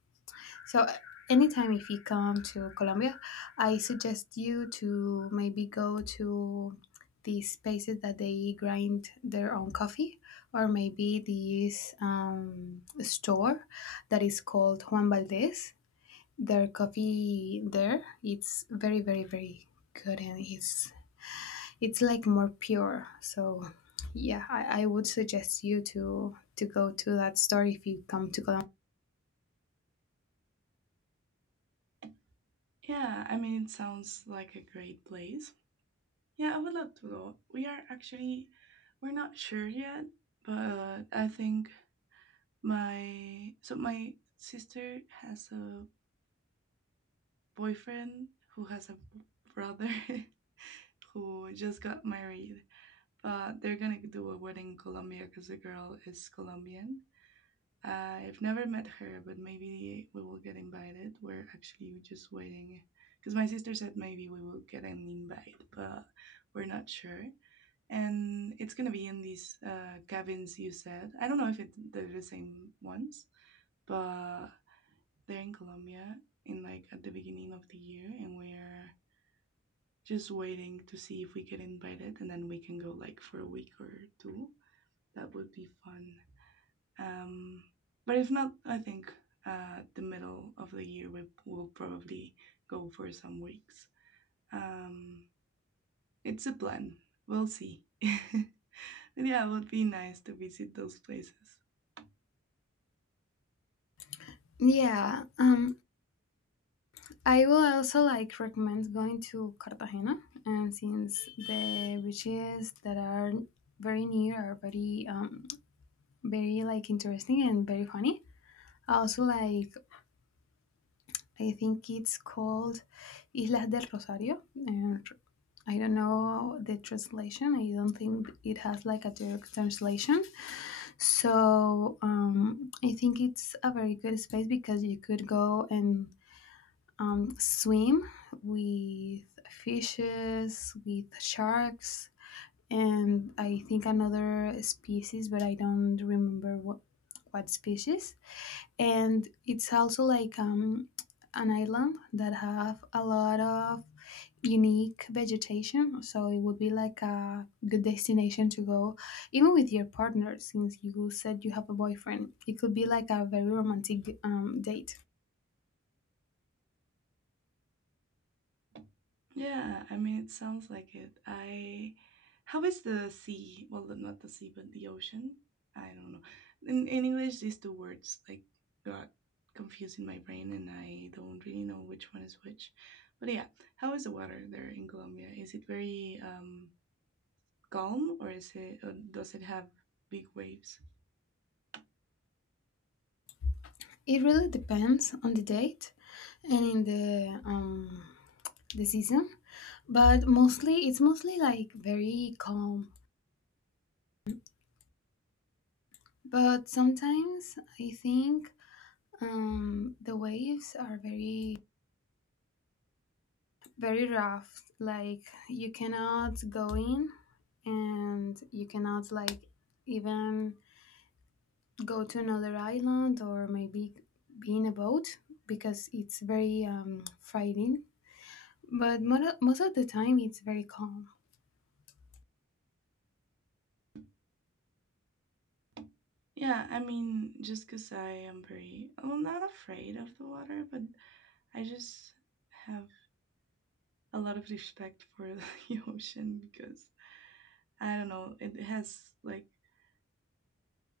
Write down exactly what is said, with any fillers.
So anytime if you come to Colombia, I suggest you to maybe go to these spaces that they grind their own coffee, or maybe this um, store that is called Juan Valdez. Their coffee there, it's very, very, very good, and it's it's like more pure. So yeah, I, I would suggest you to to go to that store if you come to Colombia. Yeah, I mean, it sounds like a great place. Yeah, I would love to go. We are actually, we're not sure yet, but I think my, so my sister has a boyfriend who has a brother who just got married, but they're gonna do a wedding in Colombia because the girl is Colombian. I've never met her, but maybe we will get invited. We're actually just waiting because my sister said maybe we will get an invite, but we're not sure. And it's gonna be in these uh, cabins you said. I don't know if it, they're the same ones, but they're in Colombia in like at the beginning of the year, and we're just waiting to see if we get invited, and then we can go like for a week or two. That would be fun. Um, but if not, I think uh, the middle of the year we will probably go for some weeks. Um, it's a plan. We'll see. But yeah, it would be nice to visit those places. Yeah, um, I will also like recommend going to Cartagena, and since the beaches that are very near are very um, very like interesting and very funny. Also, like I think it's called Islas del Rosario, and I don't know the translation. I don't think it has like a direct translation. So um, I think it's a very good space because you could go and um, swim with fishes, with sharks, and I think another species, but I don't remember what what species. And it's also like um, an island that have a lot of unique vegetation, so it would be like a good destination to go even with your partner, since you said you have a boyfriend. It could be like a very romantic um, date. Yeah, I mean, it sounds like it. I. How is the sea? Well, not the sea, but the ocean. I don't know. In, in English, these two words like got confused in my brain, and I don't really know which one is which. But yeah, how is the water there in Colombia? Is it very um, calm, or is it? Or does it have big waves? It really depends on the date and in the um, the season, but mostly it's mostly like very calm. But sometimes I think um, the waves are very very rough. Like you cannot go in, and you cannot like even go to another island or maybe be in a boat because it's very um, frightening. But mo- most of the time, it's very calm. Yeah, I mean, just because I am very, well, not afraid of the water, but I just have a lot of respect for the ocean because I don't know, it has like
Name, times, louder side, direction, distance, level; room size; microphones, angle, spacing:
voice 1, 0.3-6.8 7.2-15.7 16.1-19.6 19.9-20.9 21.2-23.7 24.0-28.6 104.1-104.3 104.6-105.7 107.3-110.2 110.5-113.4 113.8-115.4 116.2-118.2 118.9-119.7 119.9-120.0 121.4-125.1 125.7-136.1 137.0-139.2 139.5-146.7 147.3-150.8 151.3-162.3 162.6-165.0 194.1-198.1 198.7-202.9 204.3-204.4 206.3-207.4 207.8-208.4 209.2-211.6 213.8-214.4 214.8-217.2 217.7-219.4 219.9-220.5 221.8-223.9 224.3-225.2 225.5-227.8 228.2-231.0, left 6 dB, 75° left, 0.4 m, -31 dB
voice 2, 32.8-35.5 36.4-40.1 40.4-41.8 42.1-42.2 42.6-44.1 44.4-45.9 47.6-49.2 49.6-50.3 50.6-50.9 51.1-57.0 57.8-62.8 63.2-67.3 67.9-73.6 73.9-74.8 75.3-78.9 80.1-84.5 85.1-86.5 87.0-87.7 88.1-93.8 94.5-95.2 96.2-97.0 97.3-98.5 98.7-101.3 102.0-102.1 168.7-168.9 169.3-175.4 175.7-178.4 178.8-179.1 179.5-186.7 187.7-189.7 190.1-190.8 191.7-191.8 233.9-234.1 235.8-235.9 236.4-242.1 242.5-242.9 244.1-244.9 245.2-249.4, right 5 dB, 60° right, 0.5 m, -39 dB
2.5 x 2.4 x 2.3 m
head